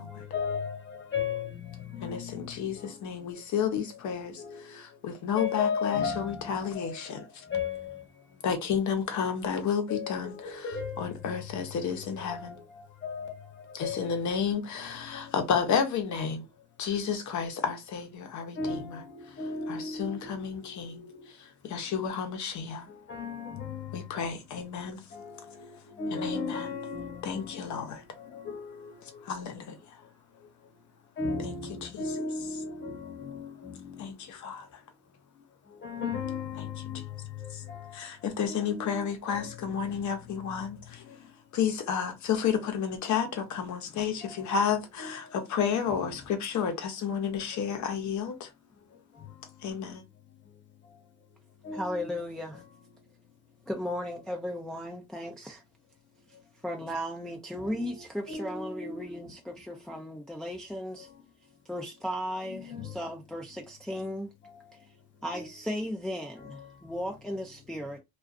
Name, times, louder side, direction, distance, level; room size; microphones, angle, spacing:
voice 1, 0.0-3.5 3.9-4.0 4.3-8.4 9.9-14.2 14.7-15.4 18.4-21.3 21.8-22.0 22.8-24.2 24.8-29.3 29.8-30.8 31.1-35.0 35.3-41.6 44.2-44.6 45.0-45.4 45.8-46.2 47.3-47.8 48.7-49.7 50.4-51.1 51.6-52.2 52.5-52.6 52.9-53.0 56.3-56.4 57.5-58.0 58.3-59.6 59.9-60.0 61.0-61.6 62.4-63.0 64.4-64.9 65.3-65.5 66.4-66.9 67.8-67.9, left 5 dB, 40° left, 1.2 m, -38 dB
voice 2, 2.0-7.2 8.4-10.7 11.0-12.6 13.7-16.4 16.8-19.0 19.7-21.0 21.4-22.8 23.9-25.0 26.1-26.7 27.2-28.0 29.2-29.8 31.4-32.0 34.0-34.7 36.6-36.7 37.5-37.6 37.9-41.0 41.5-48.5 49.6-50.0, left 7 dB, 70° left, 0.8 m, -31 dB
voice 3, 51.7-52.6 53.7-55.6 56.6-61.1 61.7-64.3 65.2-68.0, equal, ahead, 0.4 m, -36 dB
2.4 x 2.4 x 2.4 m
cardioid pair, 90°, 30 cm